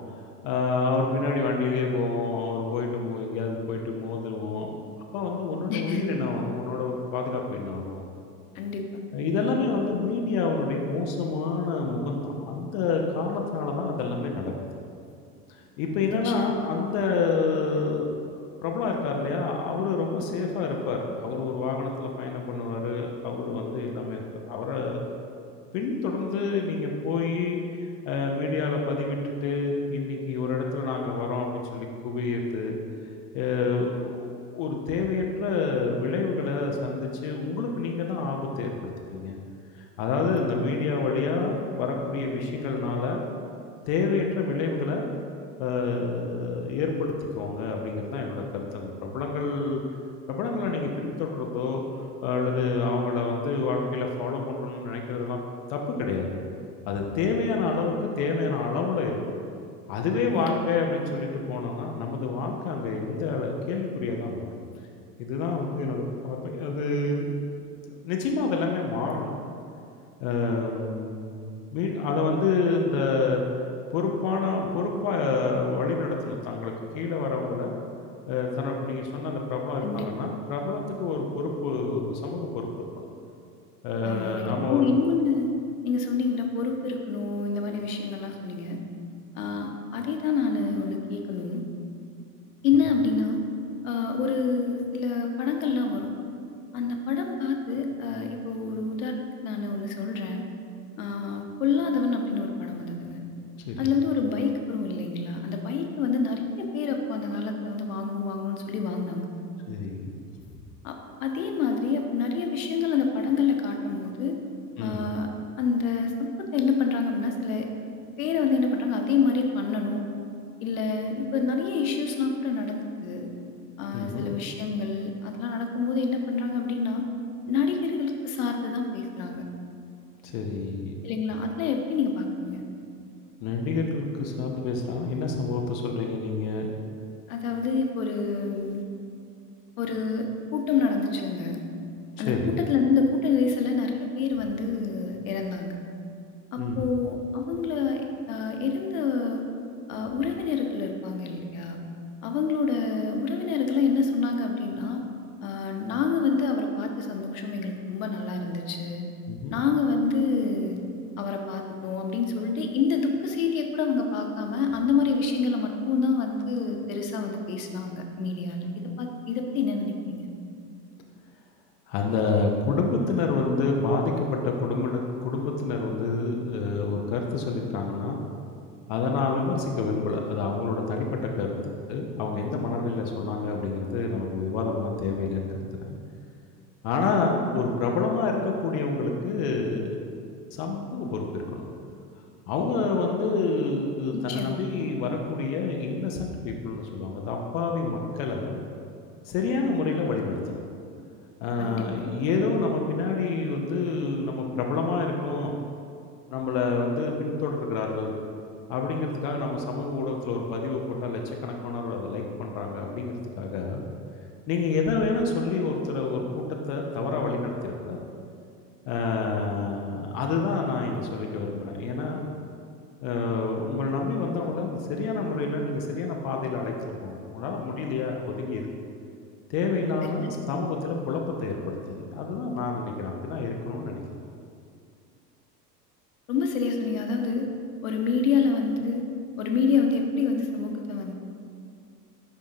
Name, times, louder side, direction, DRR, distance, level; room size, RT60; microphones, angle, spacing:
voice 1, 0.4-4.8 5.1-8.0 9.1-14.5 15.8-25.0 25.7-32.8 33.3-39.4 40.0-43.2 43.9-45.1 45.6-49.8 50.3-55.4 55.7-56.4 56.9-59.4 59.9-64.5 65.2-67.3 67.9-69.3 70.2-73.4 73.9-77.8 78.3-82.7 83.0-83.1 83.8-84.9 103.6-103.9 109.7-110.1 114.8-115.1 123.9-124.3 130.2-130.9 133.4-136.7 142.2-142.6 146.6-146.8 159.3-159.5 171.9-178.2 178.9-186.0 186.8-190.0 190.5-191.6 192.5-198.6 199.3-200.6 201.4-205.5 206.3-208.2 208.7-213.8 214.5-218.0 218.9-222.2 223.0-226.7 227.0-228.6 229.5-234.0, left 4 dB, 25° left, 1 dB, 0.3 m, -28 dB
voice 2, 5.7-6.1 8.5-9.0 16.1-16.5 60.3-60.5 79.8-80.1 84.0-85.5 85.8-88.8 89.3-91.6 92.6-93.4 93.8-96.1 96.7-100.4 101.0-103.2 103.8-109.3 110.8-114.4 114.8-115.3 115.6-117.7 118.2-120.0 120.6-123.3 123.8-127.0 127.5-129.4 131.0-132.6 137.3-138.9 139.8-141.6 142.2-145.8 146.5-149.4 149.9-151.8 152.2-155.0 155.4-159.0 159.5-160.8 161.2-168.7 169.0-170.3 194.1-194.5 201.6-201.8 230.0-230.1 230.4-230.7 236.3-237.5 237.8-239.1 239.4-241.1, left 5 dB, 60° left, 4 dB, 0.9 m, -27 dB
10.5 x 3.6 x 2.7 m, 2.4 s
figure-of-eight pair, 90°, 49 cm